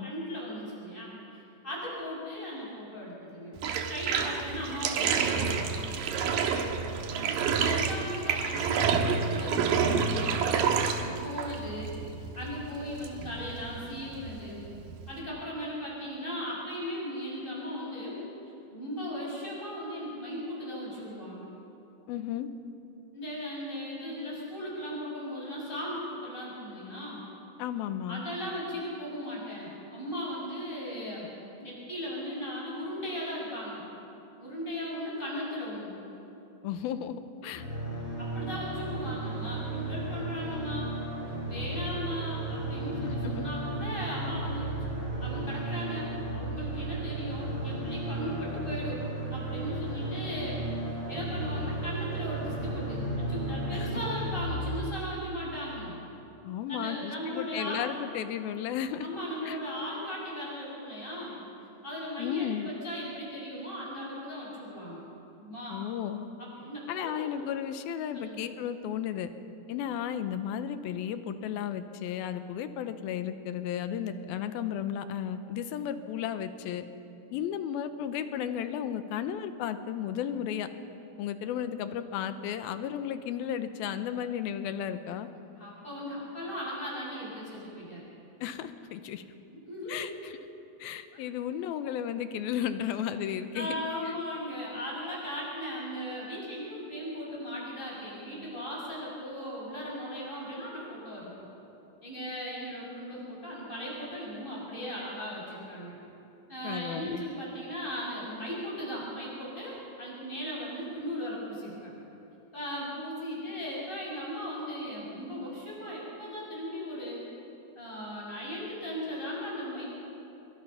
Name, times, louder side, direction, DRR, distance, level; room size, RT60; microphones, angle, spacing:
voice 1, 0.0-3.6 3.9-5.8 7.2-10.6 11.0-11.9 12.4-14.7 15.1-18.2 18.7-21.5 23.1-27.2 28.1-31.3 31.6-33.8 34.4-35.9 38.2-40.9 41.2-44.7 45.2-49.0 49.3-56.0 56.7-58.0 59.0-61.4 61.8-65.0 65.4-65.8 66.4-67.3 68.1-68.4 85.5-88.0 89.5-90.3 91.1-91.2 93.5-101.5 102.0-106.0 106.5-111.9 112.5-117.2 117.8-119.8, equal, 15° left, -5 dB, 7.4 m, -37 dB
Bathtub (filling or washing), 3.6-15.2, right 6 dB, 70° right, 2.9 m, -29 dB
voice 2, 22.1-22.5 27.6-28.2 36.6-37.6 43.0-43.4 53.7-53.9 56.4-59.1 59.5-59.6 62.2-62.7 65.7-66.3 66.9-69.3 69.7-76.9 77.3-80.7 81.2-85.3 88.4-89.2 89.9-90.4 90.8-93.8 94.0-94.1 106.6-107.3, left 9 dB, 80° left, 10 dB, 2.8 m, -34 dB
sound 1, 37.5-54.5, right 2 dB, 10° right, 7.1 m, -34 dB
26.0 x 23.0 x 5.7 m, 2.9 s
omnidirectional pair, 4.2 m